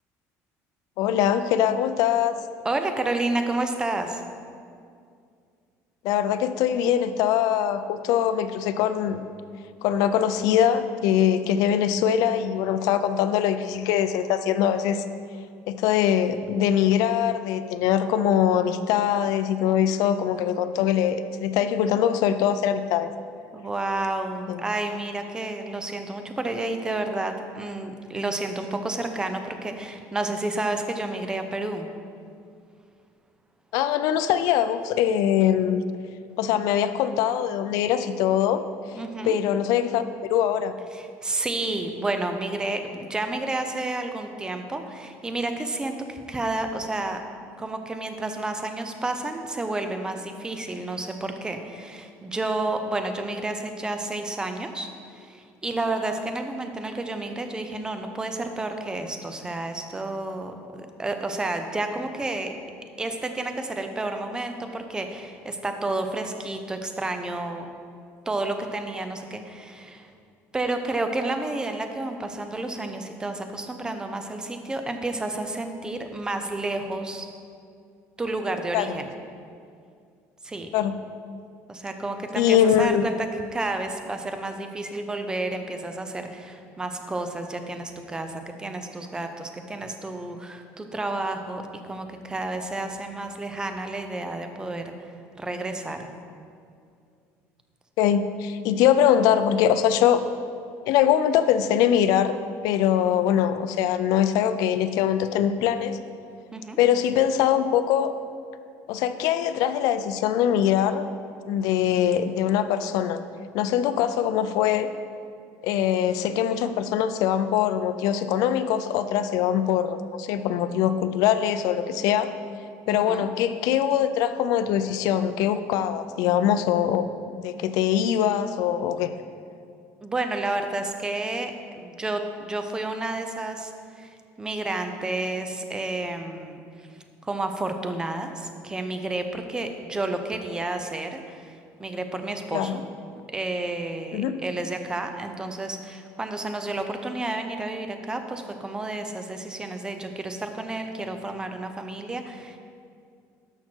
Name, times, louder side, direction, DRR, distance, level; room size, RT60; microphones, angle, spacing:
voice 1, 1.0-2.4 6.0-9.2 9.8-15.0 15.7-23.1 24.5-24.6 33.7-35.8 36.4-38.6 39.2-40.0 40.3-40.7 78.7-78.9 80.7-80.9 82.4-83.1 98.0-100.2 100.9-102.4 102.6-106.0 106.8-108.1 108.9-111.0 111.5-113.2 113.5-114.9 115.6-122.3 122.9-127.1 127.3-129.1 142.5-142.7 144.1-144.3, left 10 dB, 75° left, 11 dB, 0.5 m, -22 dB
voice 2, 2.6-4.2 23.5-31.9 38.9-39.4 40.9-47.2 47.6-62.5 63.0-67.7 68.3-70.1 70.5-77.3 78.2-79.1 80.4-80.7 81.7-94.9 95.4-96.1 106.5-106.8 122.9-123.3 130.0-136.9 137.2-142.8 143.3-152.6, right 2 dB, 10° right, 6 dB, 0.7 m, -31 dB
12.5 x 5.7 x 4.5 m, 2.3 s
cardioid pair, 150°, 6 cm